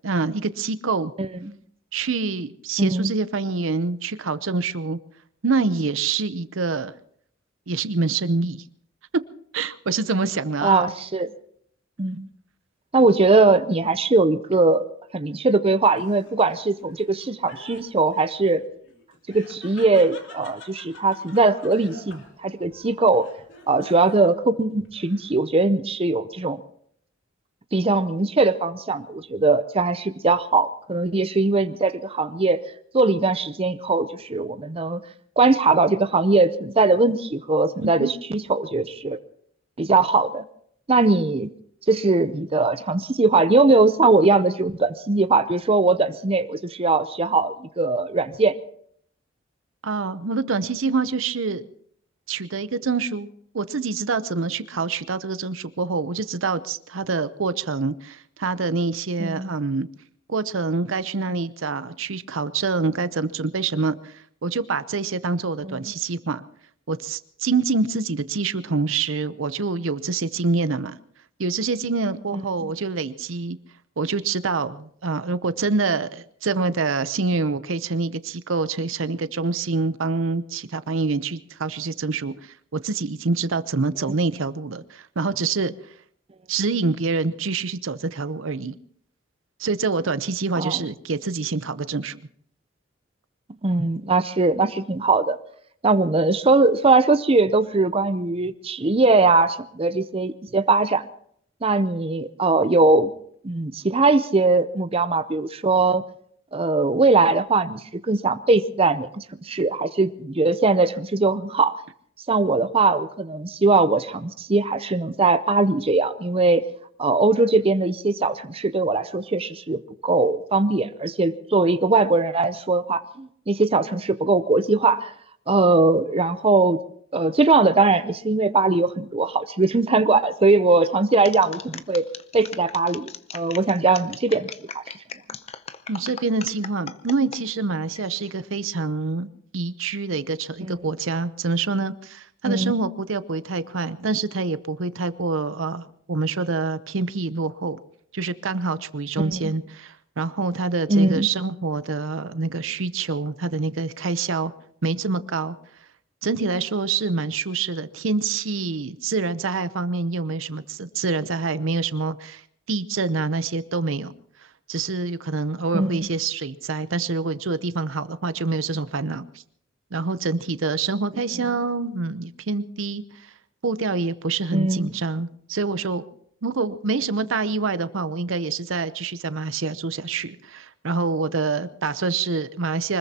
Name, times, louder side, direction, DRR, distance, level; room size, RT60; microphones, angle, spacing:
voice 1, 0.0-1.1 1.9-5.0 5.4-6.9 7.7-8.6 9.5-10.9 37.8-38.1 49.8-51.6 52.3-53.3 53.5-59.9 60.3-66.4 66.9-71.0 71.4-73.6 74.0-85.7 86.5-88.8 89.6-92.2 135.9-147.8 148.1-154.5 154.8-155.6 156.2-162.4 162.7-164.1 164.7-169.2 169.9-173.3 173.6-176.0 176.4-183.0, right 4 dB, 85° right, 14 dB, 0.7 m, -26 dB
voice 2, 1.2-1.5 2.8-3.1 10.6-11.3 12.0-12.3 12.9-14.9 15.1-18.6 19.3-23.3 23.7-26.6 27.7-32.6 32.9-35.0 35.4-39.2 39.8-40.4 40.9-41.5 41.9-48.5 59.2-59.5 65.6-65.8 72.6-72.7 90.6-90.8 93.6-95.4 95.8-101.0 101.6-103.1 103.4-106.0 106.5-111.7 112.3-116.7 117.0-125.1 125.5-126.8 127.1-132.0 132.3-134.5 134.7-134.8 140.7-140.8 142.5-142.7 149.2-149.5 150.9-151.3 165.7-166.0 174.5-174.9, right 3 dB, 30° right, 11 dB, 0.6 m, -20 dB
Laughter, 16.0-24.4 24.8-25.5, left 2 dB, 70° left, 2.9 m, -47 dB
sound 1, 131.2-137.4 137.9-138.3, left 6 dB, 30° left, 0.6 m, -37 dB
24.5 x 20.5 x 2.9 m, 0.63 s
head